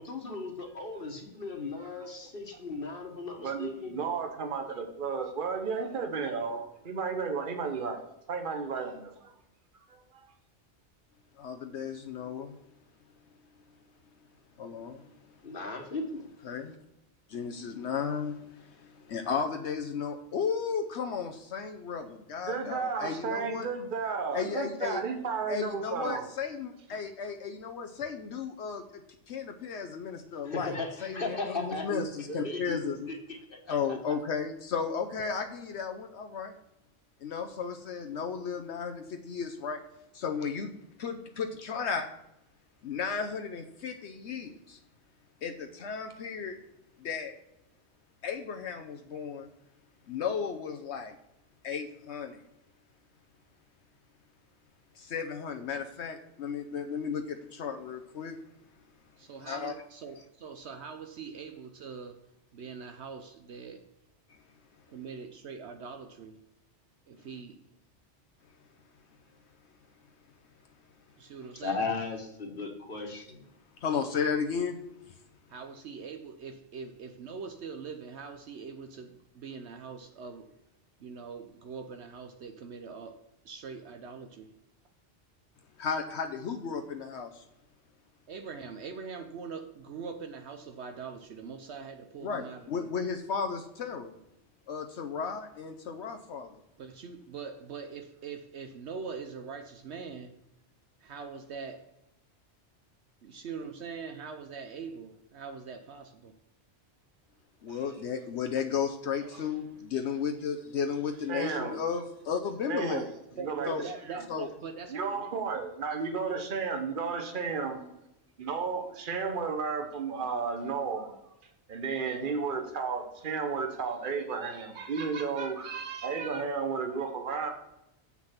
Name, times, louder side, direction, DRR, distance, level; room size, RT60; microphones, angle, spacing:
voice 1, 0.0-3.9 15.4-16.2 30.4-32.8 33.1-33.8 71.5-73.4, left 3 dB, 50° left, 3 dB, 1.6 m, -36 dB
voice 2, 3.4-8.0 8.3-9.3 9.9-10.3 22.5-26.3 107.7-107.8 111.3-111.8 112.7-113.0 113.3-113.7 114.1-114.2 114.9-117.8 118.4-121.1 121.7-127.5, right 5 dB, 50° right, 5 dB, 1.2 m, -33 dB
voice 3, 11.4-12.6 14.6-15.5 16.4-16.8 17.3-23.7 24.3-25.0 25.5-29.0 29.3-30.7 31.0-33.1 33.7-36.5 37.2-39.8 40.1-40.7 41.0-42.1 42.8-44.8 45.4-46.6 47.0-47.3 48.2-49.5 50.1-51.2 51.6-52.4 54.9-58.4 59.5-59.7 73.1-73.2 73.8-74.8 75.1-75.2 85.8-87.4 92.2-94.1 94.7-96.6 107.6-113.1 113.7-113.9 114.3-114.5, left 6 dB, 75° left, 5 dB, 1.0 m, -34 dB
voice 4, 59.2-62.2 62.5-63.8 64.9-66.4 67.1-67.6 71.2-71.8 75.5-80.5 81.0-83.2 83.4-84.5 88.3-92.9 96.8-100.3 101.0-101.8 103.2-106.3 113.4-115.2, right 5 dB, 70° right, 6 dB, 1.0 m, -42 dB
7.8 x 5.9 x 5.8 m, 0.87 s
omnidirectional pair, 1.2 m